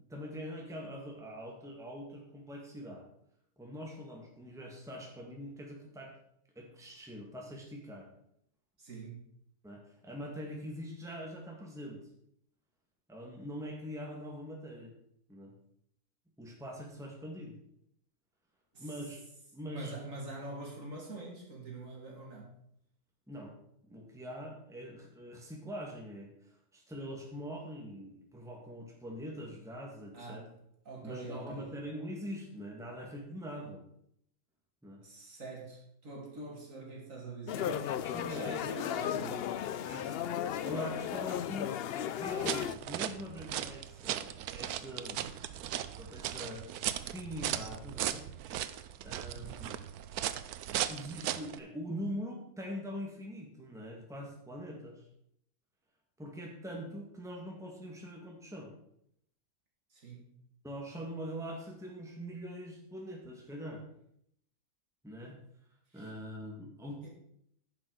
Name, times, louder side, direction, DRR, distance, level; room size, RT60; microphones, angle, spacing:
voice 1, 0.1-3.1 3.6-6.1 6.6-8.1 9.6-12.0 13.1-14.9 15.3-15.5 16.4-17.6 18.8-19.2 19.5-19.9 23.3-23.6 23.8-26.3 26.7-30.4 31.0-33.8 34.8-35.0 37.6-38.6 39.9-41.7 42.1-45.5 46.0-46.7 47.0-48.3 49.0-49.8 50.9-55.0 56.2-58.7 60.6-63.8 65.0-65.4 65.9-67.0, equal, ahead, -1 dB, 1.9 m, -43 dB
voice 2, 8.8-9.3 18.7-18.9 19.6-22.6 30.1-30.5 30.8-31.7 35.0-37.7 38.1-39.5 59.9-60.4 65.9-66.1, right 2 dB, 60° right, -2 dB, 3.0 m, -44 dB
sound 1, 37.5-42.7, left 10 dB, 80° left, 0.5 m, -35 dB
sound 2, 42.3-51.6, right 11 dB, 80° right, 1.1 m, -37 dB
10.5 x 6.0 x 6.4 m, 0.72 s
omnidirectional pair, 1.6 m